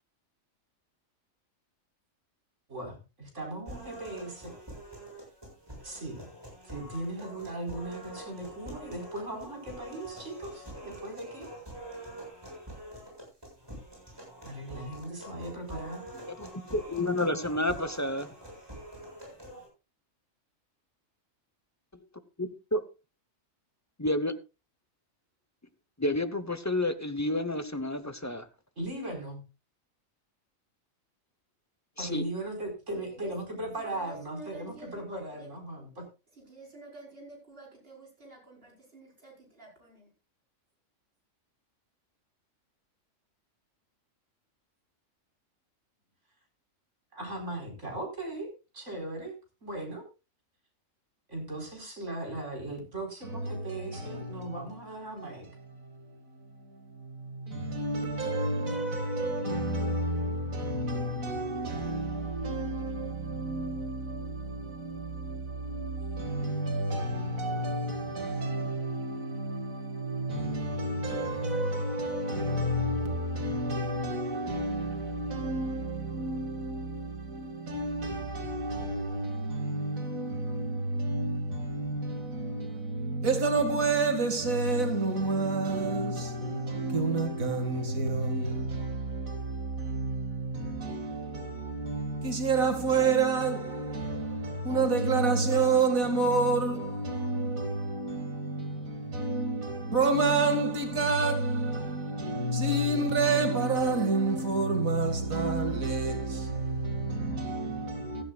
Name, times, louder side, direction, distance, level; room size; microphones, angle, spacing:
voice 1, 2.7-4.6 5.8-6.3 6.6-11.5 14.4-16.2 28.8-29.4 32.0-36.0 47.2-49.3 49.6-50.0 51.3-55.5, right 1 dB, 60° right, 5.0 m, -38 dB
sound 1, 3.7-19.7, right 1 dB, 15° right, 7.1 m, -45 dB
voice 2, 16.3-18.3 22.4-22.8 24.0-24.3 26.0-28.5 32.0-32.2, left 1 dB, 15° left, 0.8 m, -30 dB
voice 3, 32.9-33.3 33.8-35.0 35.3-35.5 36.5-40.1, right 2 dB, 45° right, 5.1 m, -49 dB
voice 4, 53.2-54.6 55.6-108.2, right 3 dB, 85° right, 2.6 m, -30 dB
16.0 x 14.0 x 2.4 m
omnidirectional pair, 1.4 m